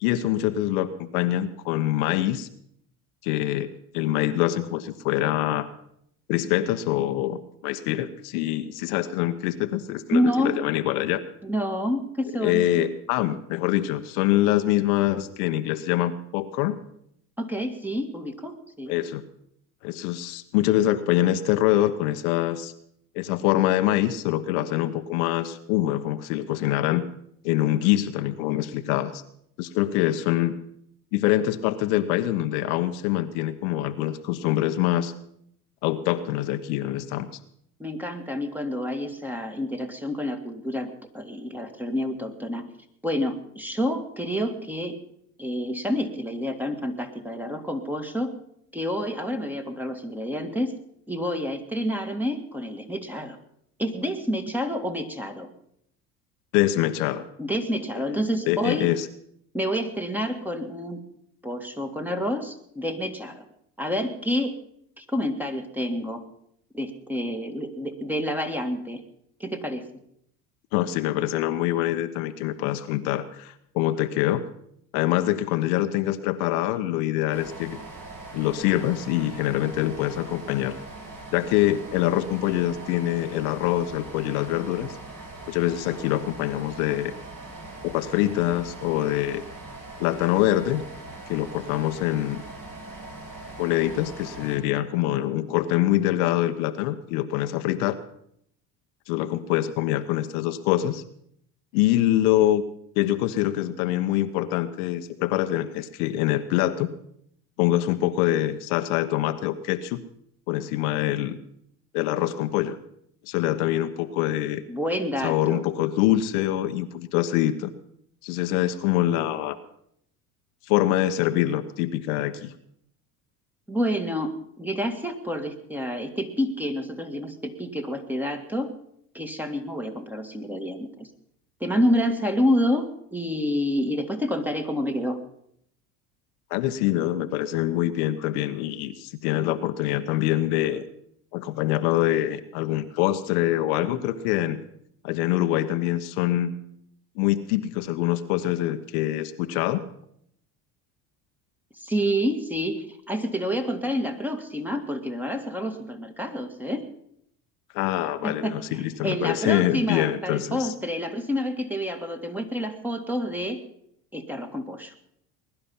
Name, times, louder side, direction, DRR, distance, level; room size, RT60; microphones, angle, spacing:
voice 1, 0.0-2.5 3.2-5.7 6.3-11.2 12.4-16.8 18.9-19.2 19.8-22.7 23.1-27.0 27.4-29.2 29.6-30.5 31.1-35.1 35.8-37.3 56.5-57.2 58.5-59.1 70.7-74.5 74.9-77.8 78.3-80.7 81.3-85.0 85.5-87.1 87.8-89.4 90.0-90.8 91.3-92.4 93.6-98.0 99.1-101.0 101.7-102.6 103.0-106.9 107.6-110.0 110.5-111.4 111.9-112.8 113.3-114.6 115.2-117.7 118.2-119.6 120.7-122.5 136.5-140.8 141.3-144.6 145.0-146.5 147.2-149.8 157.7-160.7, left 14 dB, 70° left, 9 dB, 1.1 m, -24 dB
voice 2, 10.1-10.6 11.4-12.6 17.4-18.9 37.8-42.7 43.0-45.0 45.4-48.3 48.7-50.7 51.1-53.4 53.8-55.5 57.4-58.9 59.5-61.0 61.4-63.4 63.8-64.5 65.0-66.2 66.7-69.0 69.4-69.8 114.7-115.6 123.7-124.3 124.6-128.7 129.1-131.1 131.6-132.9 133.1-135.2 151.8-156.8 158.2-163.6 164.1-164.9, equal, 5° right, 6 dB, 2.1 m, -28 dB
sound 1, 77.3-94.6, right 2 dB, 45° right, 7.5 m, -41 dB
20.5 x 11.5 x 5.6 m, 0.71 s
hypercardioid pair, 75°, 45 cm